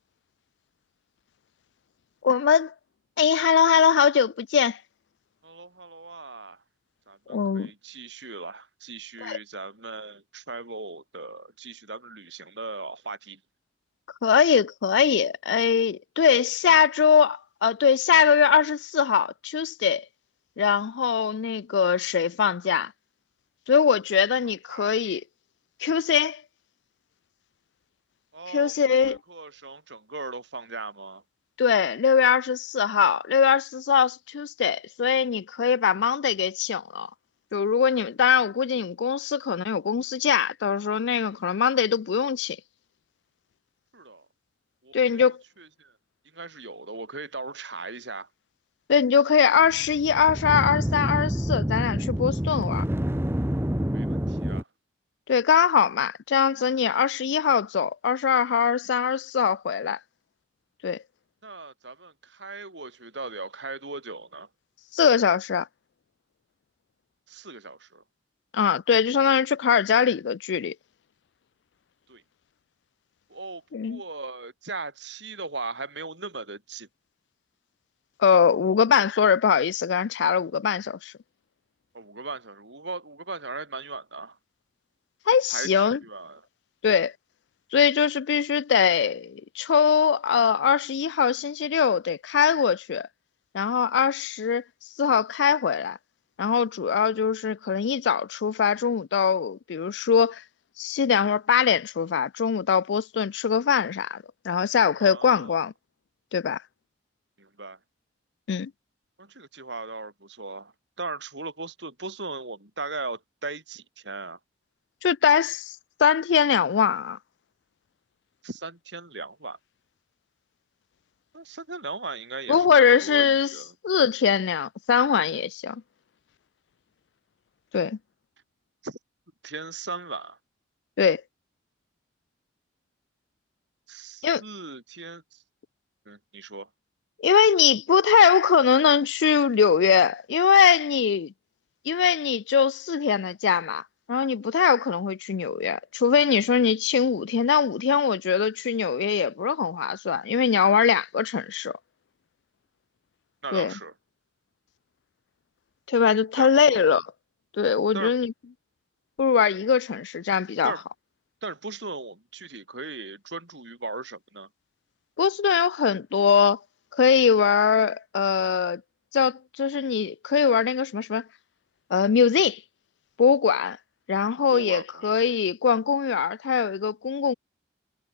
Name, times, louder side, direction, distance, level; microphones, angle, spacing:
voice 1, 2.2-2.7 3.2-4.8 7.3-7.7 9.2-9.4 14.2-20.0 20.6-22.9 23.7-25.2 25.8-26.4 28.5-29.2 31.6-37.1 37.5-42.6 44.9-45.4 48.9-52.8 55.3-60.0 60.8-61.0 64.9-65.7 68.5-70.7 73.7-74.0 78.2-81.1 85.3-86.0 86.8-87.1 87.7-93.1 93.5-94.6 95.0-96.0 96.4-100.4 100.8-104.2 104.5-105.7 106.3-106.6 108.5-108.7 115.0-115.7 116.0-117.2 122.5-123.5 123.8-125.8 127.7-128.0 131.0-131.2 134.2-134.4 137.2-141.3 141.9-143.8 144.1-151.8 153.5-153.7 155.9-157.1 157.6-158.3 159.2-160.7 165.2-166.6 166.9-168.8 169.1-171.2 171.9-172.6 173.2-173.8 174.1-177.3, left 7 dB, 70° left, 0.4 m, -21 dB
voice 2, 5.4-6.6 7.1-13.4 24.4-25.0 28.3-28.7 29.0-31.2 43.9-44.3 44.8-45.3 45.6-45.9 46.3-48.3 53.9-54.7 61.4-64.5 67.3-68.0 72.1-72.2 73.3-73.6 73.9-76.9 81.9-84.4 85.5-86.4 105.0-105.6 107.4-107.8 109.2-110.7 111.0-114.4 118.4-119.6 121.3-123.7 128.8-129.0 129.4-130.4 133.9-135.4 136.1-136.7 153.4-153.9 156.4-156.8 157.9-158.2 160.6-160.8 161.4-164.5 174.5-175.1, right 3 dB, 75° right, 6.9 m, -38 dB
sound 1, 49.6-54.6, equal, 15° right, 1.7 m, -27 dB
head